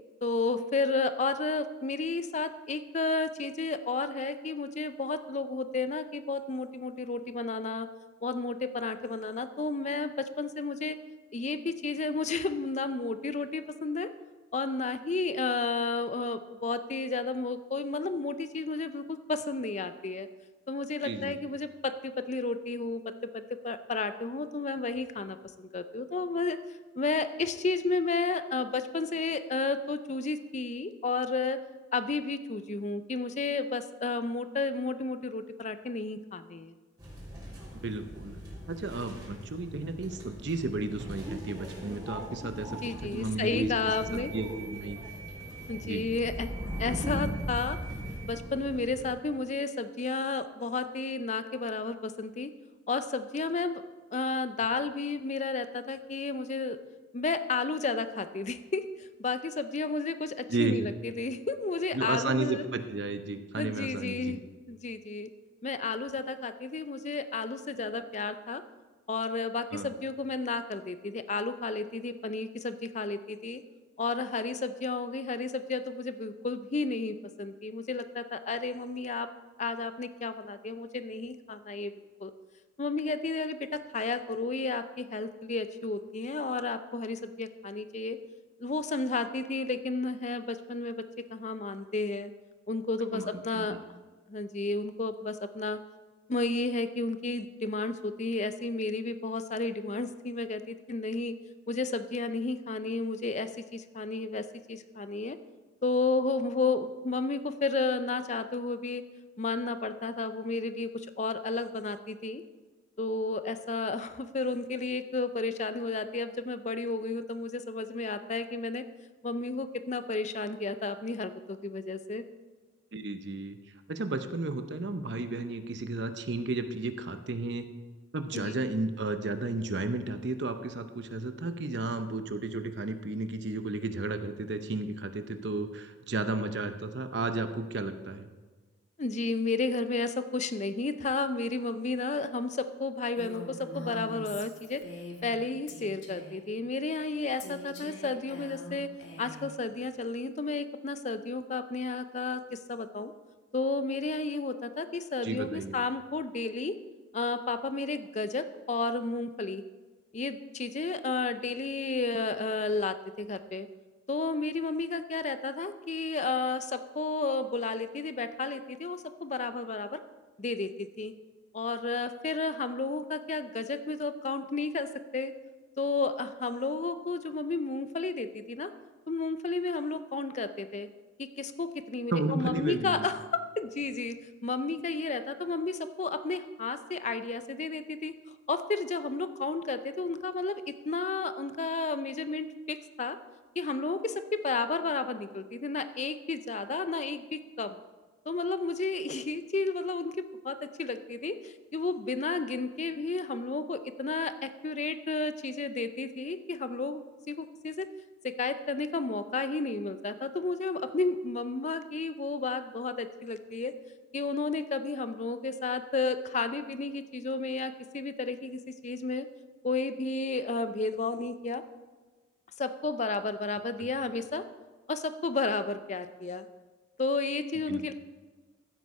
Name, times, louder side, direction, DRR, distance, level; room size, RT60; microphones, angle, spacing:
voice 1, 0.2-7.9 8.2-11.0 11.3-14.1 14.5-20.3 20.7-26.6 27.0-31.6 31.9-36.7 42.8-44.3 45.7-46.5 46.8-47.8 48.2-52.5 52.9-53.8 54.1-56.8 57.1-62.7 63.5-64.4 64.7-65.3 65.6-68.6 69.1-73.6 74.0-79.3 79.6-81.9 82.2-82.3 82.8-88.2 88.6-91.0 91.3-92.3 92.7-93.7 94.3-95.8 96.3-101.3 101.7-105.4 105.8-109.0 109.4-112.4 113.0-118.8 119.2-122.2 128.3-128.6 139.0-144.8 145.2-148.9 149.2-153.1 153.5-156.8 157.1-159.6 160.1-163.7 164.1-170.0 170.4-171.1 171.5-175.3 175.8-178.7 179.1-180.9 181.2-184.2 184.4-188.1 188.5-193.2 193.6-197.8 198.3-207.0 207.3-207.9 208.2-213.7 214.1-219.3 219.6-221.6 222.6-224.4 224.9-226.5 227.0-227.9, left 3 dB, 35° left, 12 dB, 0.5 m, -32 dB
voice 2, 21.0-21.4 37.8-38.4 38.7-43.7 44.1-45.1 45.8-46.0 60.5-60.9 61.9-64.4 69.7-69.9 93.1-93.8 122.9-123.6 123.9-127.7 128.1-138.3 155.2-155.7 182.1-183.1 223.8-223.9 227.7-227.9, right 2 dB, 60° right, 9 dB, 0.8 m, -33 dB
sound 1, 37.0-49.1, equal, 20° right, 3.3 m, -39 dB
Female speech woman speaking, 143.2-145.4 145.7-146.4 147.4-149.5, left 1 dB, 85° left, 1.7 m, -44 dB
14.5 x 8.1 x 4.3 m, 1.3 s
head